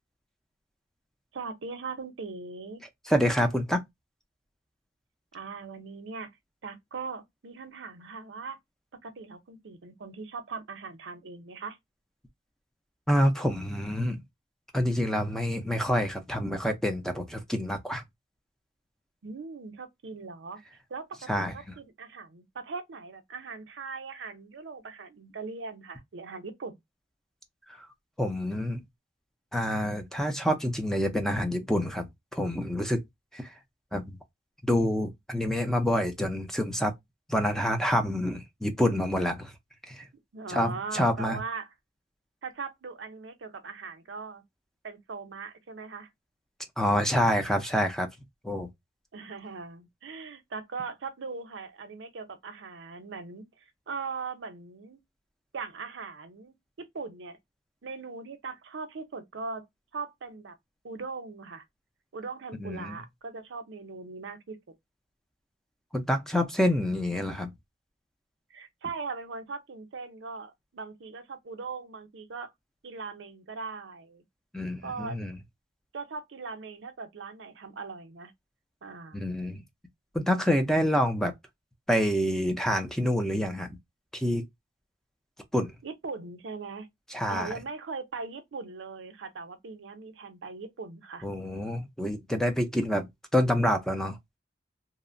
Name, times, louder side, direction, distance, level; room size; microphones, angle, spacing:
voice 1, 1.3-2.8 5.3-6.3 6.6-8.6 8.9-11.8 19.2-20.6 20.9-26.7 40.3-41.7 42.4-44.4 44.8-46.1 49.1-53.4 53.9-55.0 55.5-57.4 57.8-59.7 59.9-60.6 60.8-61.6 62.1-64.6 68.5-72.5 72.8-74.2 74.8-75.2 75.9-78.3 78.8-79.2 85.8-86.9 87.3-91.3, right 4 dB, 90° right, 0.6 m, -40 dB
voice 2, 3.1-3.8 13.1-14.2 14.7-18.0 21.3-21.5 27.8-27.9 28.2-28.8 29.5-33.0 33.3-33.5 33.9-34.1 34.6-36.9 37.3-39.5 39.9-40.1 40.5-41.4 46.8-48.1 48.4-48.7 62.6-63.0 65.9-67.5 74.5-75.4 79.1-79.6 80.1-81.3 81.9-83.8 84.1-84.4 85.5-85.7 87.1-87.5 91.2-94.2, equal, 5° left, 0.4 m, -27 dB
2.8 x 2.1 x 2.5 m
head